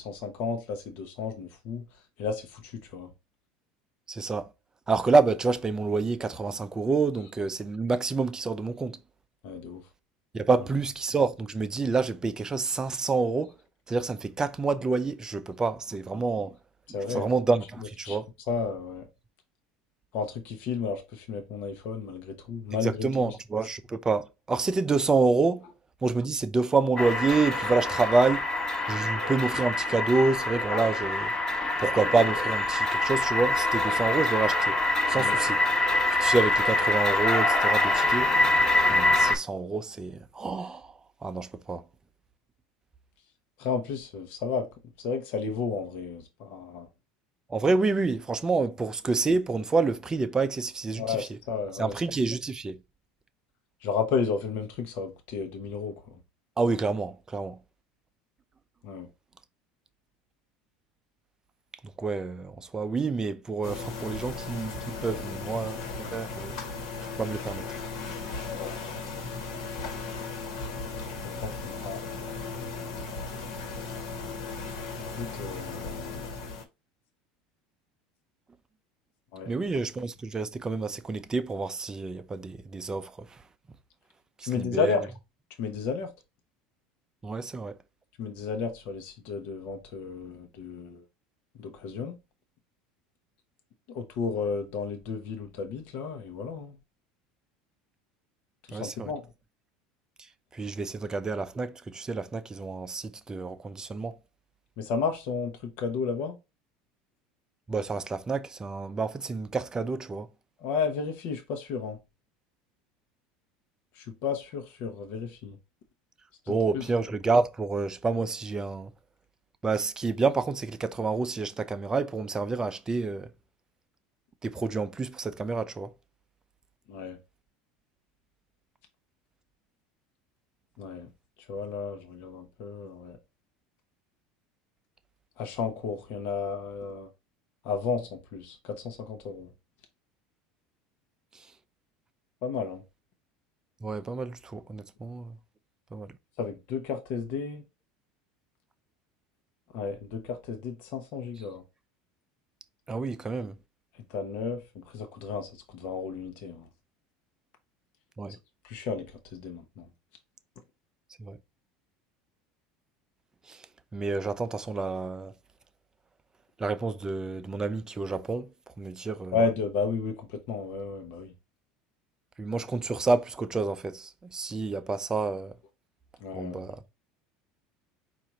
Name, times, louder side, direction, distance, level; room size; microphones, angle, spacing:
voice 1, 0.0-1.9 2.2-3.1 9.4-9.8 16.9-17.3 18.0-18.2 18.5-19.0 20.1-23.3 35.1-35.3 43.6-44.7 45.0-46.9 51.0-51.9 53.8-56.2 58.8-59.1 68.3-68.4 71.4-72.0 75.2-76.3 79.3-79.5 84.4-85.1 85.6-86.1 88.2-91.0 91.6-92.1 93.9-96.8 98.7-99.2 104.8-106.3 110.6-112.0 114.0-115.6 116.5-116.8 126.9-127.2 130.8-131.1 131.5-133.2 135.4-137.1 137.6-139.5 142.4-142.8 146.4-147.6 149.7-151.6 154.1-156.7 158.6-159.9 169.3-171.3 176.2-176.6, left 5 dB, 60° left, 0.8 m, -32 dB
voice 2, 4.1-4.5 4.9-9.0 10.3-13.6 13.9-16.6 16.9-18.3 22.8-25.7 26.0-28.5 28.9-31.3 31.8-34.8 35.1-35.6 36.1-38.3 38.9-40.9 41.2-41.8 47.5-51.3 51.8-52.8 56.6-57.6 62.0-66.5 67.2-67.7 79.5-83.3 84.4-85.0 87.2-87.8 98.7-99.1 100.5-104.2 107.7-110.3 116.5-118.9 119.6-123.3 124.4-125.9 143.8-145.4 145.9-146.1 152.9-153.5 158.2-158.4 161.2-161.4 163.5-163.6 163.9-165.3 166.6-168.5 168.8-169.4 172.4-175.5 176.3-176.8, right 4 dB, 20° right, 0.5 m, -28 dB
sound 1, 27.0-39.4, left 2 dB, 20° left, 1.0 m, -25 dB
sound 2, 63.6-76.6, left 4 dB, 75° left, 1.3 m, -36 dB
4.6 x 2.5 x 4.1 m
supercardioid pair, 100°, 4 cm